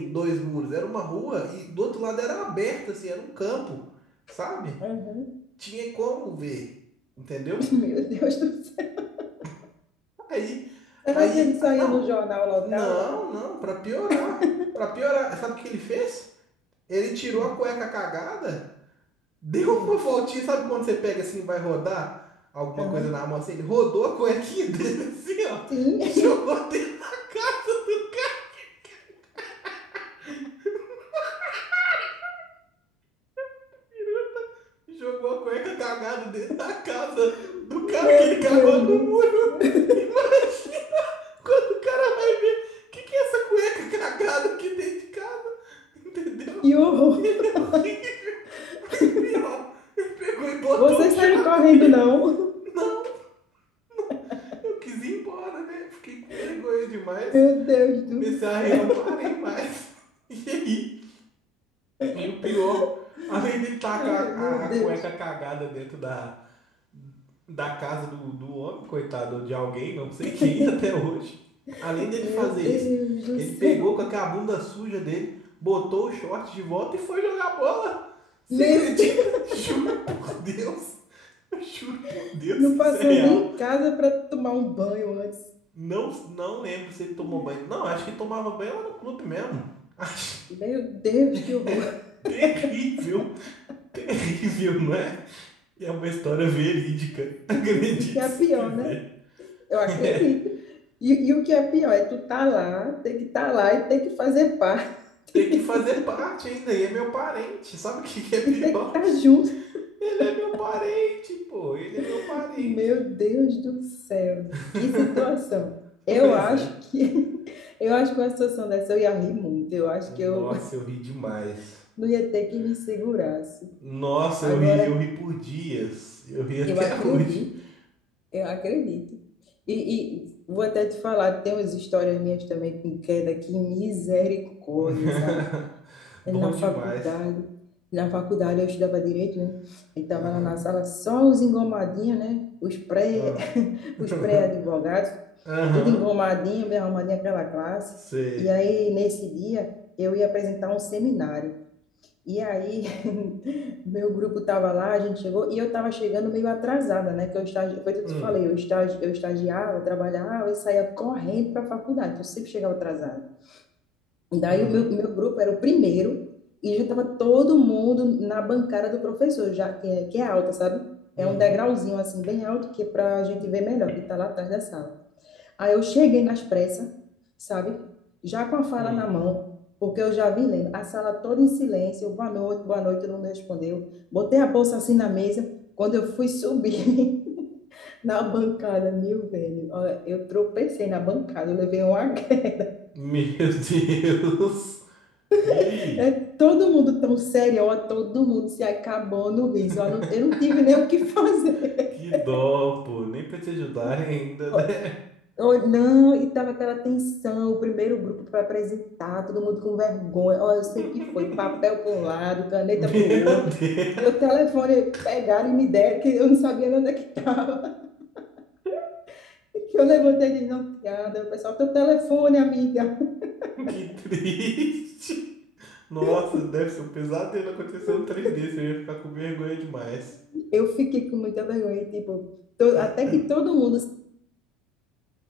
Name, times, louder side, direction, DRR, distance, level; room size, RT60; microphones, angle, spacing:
voice 1, 0.0-3.8 4.3-4.8 5.6-6.7 7.3-7.6 10.3-10.6 11.1-11.4 11.7-11.9 12.6-14.4 14.8-16.2 16.9-18.6 19.4-22.1 22.5-29.0 29.3-32.3 33.4-33.5 33.9-34.4 34.9-39.5 40.1-45.8 46.1-46.6 47.2-49.6 50.0-51.4 51.8-51.9 52.7-53.1 53.9-54.1 54.4-57.3 58.2-59.9 60.3-60.9 62.1-62.8 63.3-66.3 66.9-67.1 67.5-71.3 71.8-72.8 73.4-75.3 75.6-78.0 78.6-79.1 79.5-80.8 81.1-82.6 82.9-83.4 85.8-89.6 90.0-90.4 91.7-91.9 92.3-93.6 93.9-95.5 95.8-98.2 98.6-99.0 99.9-100.2 105.3-108.8 110.0-112.8 114.5-115.3 116.1-116.7 120.1-121.8 123.8-127.4 134.8-137.0 140.1-140.5 143.1-143.4 144.1-144.4 145.5-146.0 148.1-148.4 158.0-158.3 164.5-164.9 171.2-171.6 178.8-179.0 192.9-195.0 195.5-196.0 200.0-200.1 202.0-204.9 210.8-211.6 212.7-214.1 218.6-218.8 223.6-225.2 225.6-230.0 232.7-233.2, right 3 dB, 25° right, 2 dB, 0.7 m, -27 dB
voice 2, 4.8-5.3 7.6-9.5 11.0-13.2 14.1-14.7 17.3-17.5 19.7-19.9 22.8-23.1 25.7-26.4 36.5-36.6 37.8-39.1 39.6-40.0 42.2-42.3 46.6-47.9 48.5-49.4 50.8-52.5 54.3-54.4 56.3-56.6 57.3-59.6 62.0-62.9 63.2-63.5 63.9-65.0 70.2-70.9 71.7-74.0 78.5-79.9 80.3-80.4 82.0-82.3 82.6-85.3 87.2-87.5 90.5-92.0 92.2-92.6 93.7-93.8 97.7-99.0 99.4-100.5 101.0-104.9 105.3-105.6 105.9-106.0 108.5-109.9 110.2-110.3 112.0-113.8 114.1-115.7 116.1-116.7 116.9-120.7 122.0-123.7 124.4-124.9 126.7-127.5 128.3-129.0 129.7-135.4 136.3-137.5 137.9-139.6 140.0-145.1 145.7-147.8 148.4-149.7 150.0-151.6 152.3-163.2 164.3-166.2 166.6-170.9 171.2-174.9 175.6-176.9 177.5-177.8 178.2-179.4 179.8-183.8 184.1-185.5 185.8-192.7 195.3-202.3 203.8-203.9 204.5-204.7 205.4-213.4 214.0-217.7 218.2-218.3 219.5-223.8 226.0-226.4 227.8-228.4 230.3-232.3 232.6-233.9, left 5 dB, 35° left, 7 dB, 0.5 m, -23 dB
3.5 x 2.8 x 3.5 m, 0.71 s
figure-of-eight pair, 65°, 0 cm